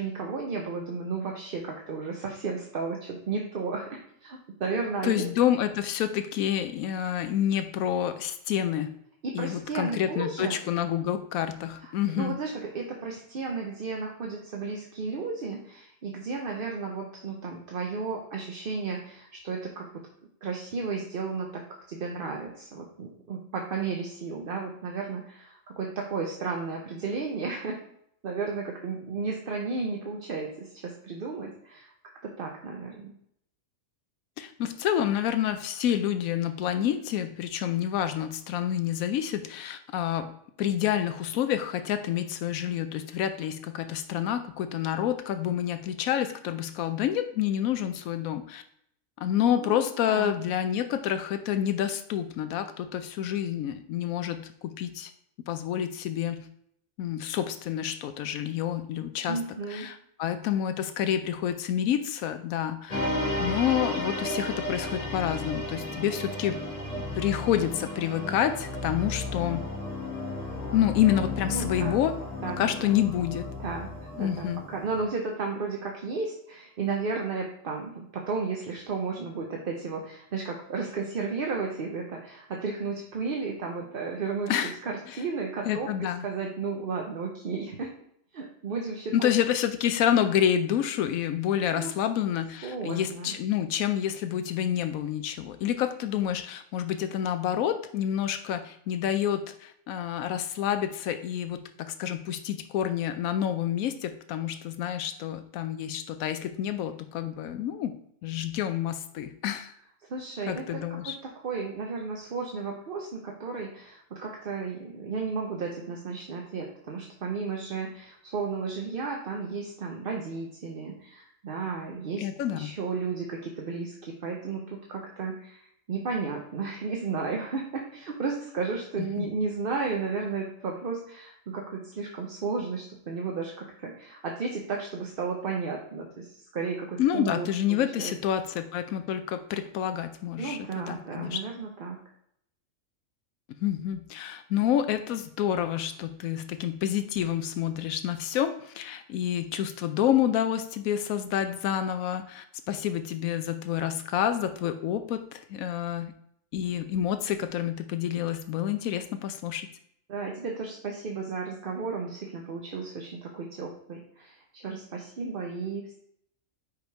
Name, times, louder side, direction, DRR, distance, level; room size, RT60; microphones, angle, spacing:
voice 1, 0.0-5.3 9.2-10.6 11.8-19.9 20.4-21.6 21.9-27.8 28.2-31.9 32.2-33.1 49.6-50.4 59.3-59.9 71.2-72.0 72.4-72.9 73.6-84.5 84.8-87.9 88.3-89.3 91.8-91.9 92.6-93.4 110.1-122.2 122.5-138.2 140.4-142.0 160.1-165.9, right 4 dB, 50° right, 1 dB, 0.9 m, -33 dB
voice 2, 5.0-8.9 9.3-12.4 34.4-40.3 40.6-48.6 49.2-55.1 55.5-56.5 57.0-59.4 59.7-63.0 63.4-66.6 66.9-69.7 70.7-72.1 72.6-73.5 74.2-74.6 84.5-84.7 85.1-85.2 85.7-86.3 89.1-107.9 108.2-109.7 110.5-111.2 122.2-122.7 129.0-129.3 137.0-141.4 143.6-156.1 156.5-159.7, left 10 dB, 90° left, 9 dB, 1.0 m, -28 dB
sound 1, 62.9-75.0, left 1 dB, 30° left, 2.8 m, -34 dB
5.1 x 5.0 x 4.6 m, 0.70 s
omnidirectional pair, 1.4 m